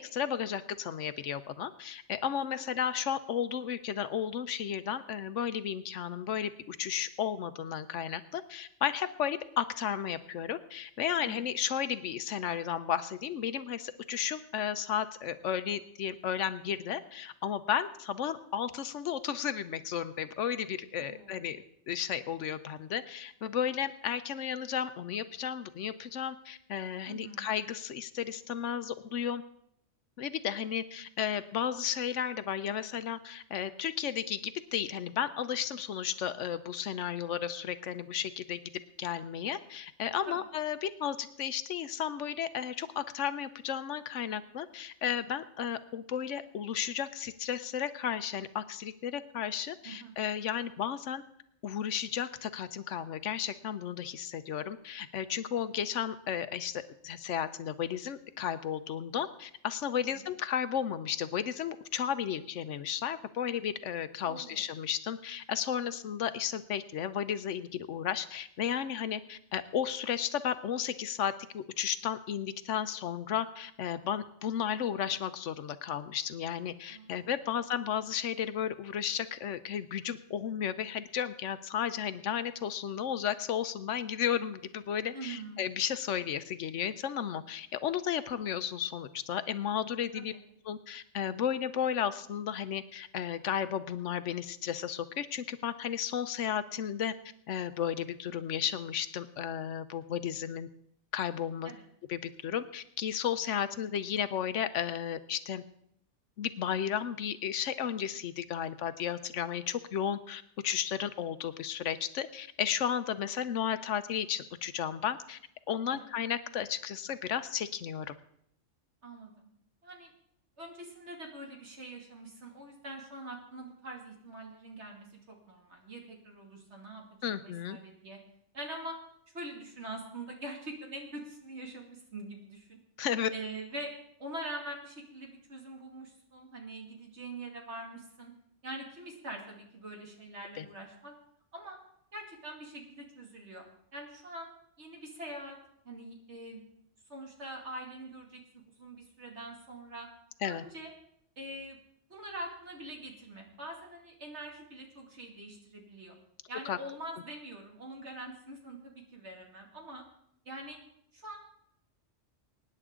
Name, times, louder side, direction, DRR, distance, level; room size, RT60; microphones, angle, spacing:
voice 1, 0.0-29.4 30.2-38.6 39.0-51.2 51.6-90.3 90.7-97.1 97.5-100.7 101.1-101.7 102.1-105.6 106.4-115.4 115.7-118.1 127.2-127.8 133.0-133.3 140.6-140.7 150.4-150.6 156.6-156.8, left 9 dB, 80° left, 12 dB, 1.1 m, -33 dB
voice 2, 21.0-21.4 27.0-27.5 40.3-40.4 49.8-50.1 60.1-60.2 64.2-64.7 76.9-77.1 85.1-85.6 90.1-90.4 101.6-101.8 115.9-116.0 119.0-119.5 119.8-120.1 120.6-128.2 128.5-129.0 129.3-132.8 133.3-133.9 134.2-138.3 138.6-141.1 141.5-141.8 142.1-143.7 143.9-144.5 144.8-145.5 145.8-146.6 147.1-150.1 150.4-150.9 151.4-151.8 152.1-156.2 156.5-160.0 160.5-160.8 161.1-161.4, right 1 dB, 65° right, 1 dB, 2.7 m, -44 dB
23.5 x 9.9 x 3.7 m, 0.73 s
omnidirectional pair, 1.2 m